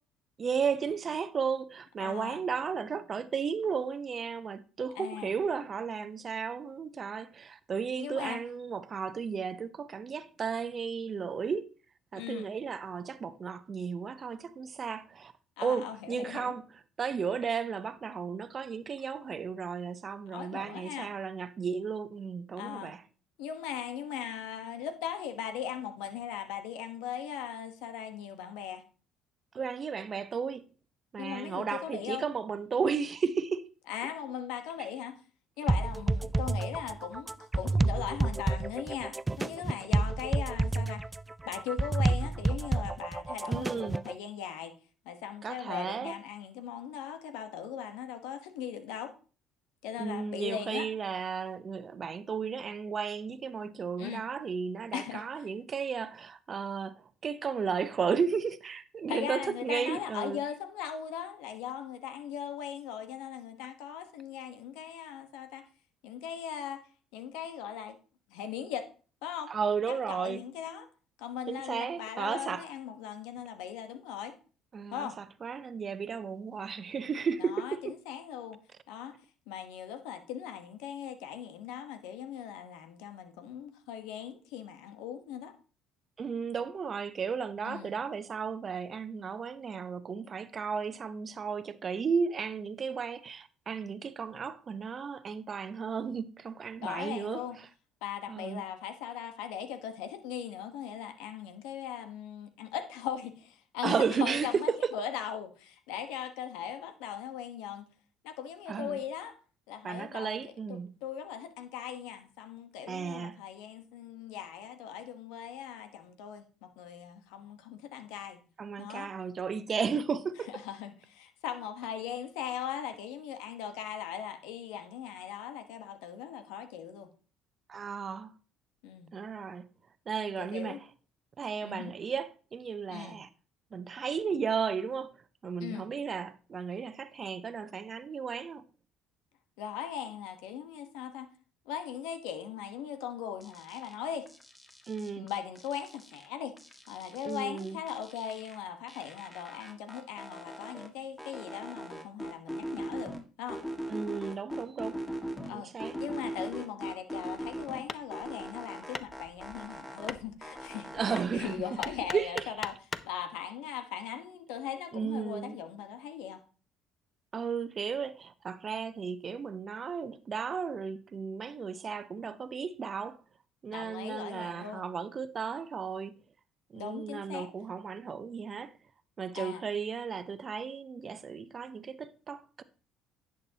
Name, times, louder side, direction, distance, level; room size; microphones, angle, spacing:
voice 1, 0.4-11.6 12.1-15.3 15.6-23.0 29.5-30.7 31.1-33.6 43.5-44.0 45.4-46.1 50.0-60.4 69.5-70.4 71.5-72.7 74.7-77.9 86.2-97.7 98.3-98.6 103.8-104.5 108.7-109.0 109.8-110.9 112.9-113.4 118.6-120.6 127.7-128.4 129.1-129.7 130.1-130.9 131.4-133.3 133.7-135.2 135.4-138.6 144.9-145.3 147.2-147.8 153.9-155.0 155.5-156.0 160.9-161.6 162.1-162.4 164.9-165.6 167.3-173.2 173.6-176.2 176.7-178.7 179.2-182.6, right 6 dB, 40° right, 0.8 m, -34 dB
voice 2, 2.0-2.4 5.0-5.3 8.0-8.4 12.1-12.5 15.6-16.5 20.3-21.1 22.6-22.9 23.4-28.8 31.2-32.2 33.9-35.2 35.6-41.0 41.5-44.7 45.0-49.1 49.8-50.9 54.0-54.2 54.9-55.2 59.1-65.7 66.0-66.8 67.1-68.0 68.3-68.9 69.2-69.5 69.9-70.9 71.2-74.3 74.9-75.1 77.4-78.6 78.9-79.2 79.5-85.5 87.6-87.9 96.8-97.6 98.0-107.9 108.2-109.4 109.7-118.5 118.8-119.1 120.5-127.1 128.8-129.1 130.4-130.8 131.6-131.9 132.9-133.2 135.6-135.9 139.6-141.3 141.7-144.3 145.2-146.5 146.9-153.6 155.4-155.7 156.0-162.7 163.0-166.4 173.7-174.9 176.7-177.5 179.3-179.6, left 9 dB, 75° left, 1.2 m, -39 dB
sound 1, 35.7-44.1, right 2 dB, 15° right, 0.3 m, -29 dB
sound 2, 143.4-143.9 144.3-146.3 146.6-148.6 148.9-150.9 151.2-153.2 153.5-155.5 155.8-157.8 158.1-160.1 160.4-161.6, equal, 15° left, 1.7 m, -40 dB
Hammer, 157.4-163.2, left 4 dB, 30° left, 0.6 m, -43 dB
10.5 x 7.9 x 2.9 m
hypercardioid pair, 65°, 0 cm